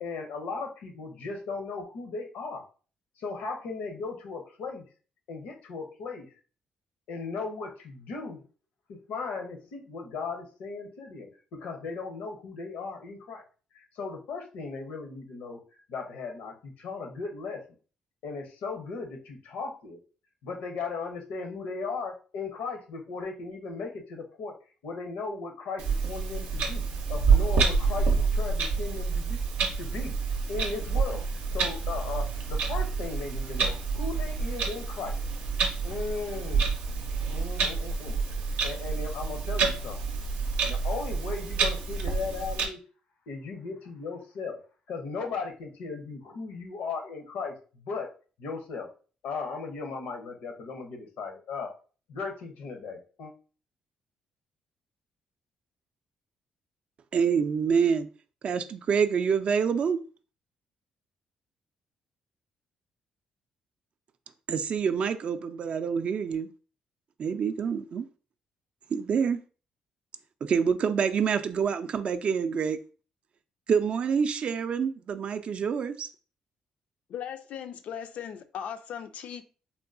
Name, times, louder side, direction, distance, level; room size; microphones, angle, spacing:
voice 1, 0.0-2.6 3.2-4.8 5.3-6.3 7.1-8.4 8.9-13.4 13.7-15.6 15.9-17.6 18.2-20.0 20.4-24.5 24.8-26.8 27.1-29.4 29.8-30.1 30.5-35.2 35.8-36.7 37.3-38.2 38.6-40.0 40.7-42.8 43.3-44.6 44.9-48.1 48.4-48.9 49.2-51.7 52.1-53.3, left 4 dB, 85° left, 0.8 m, -37 dB
Clock, 25.8-42.7, right 5 dB, 90° right, 0.6 m, -28 dB
voice 2, 57.1-58.1 58.4-60.0 64.5-66.5 67.2-68.1 68.9-69.4 70.4-72.8 73.7-76.1, right 6 dB, 50° right, 0.3 m, -26 dB
voice 3, 77.1-79.4, left 9 dB, 70° left, 0.3 m, -38 dB
3.6 x 2.3 x 2.5 m
cardioid pair, 100°, 3 cm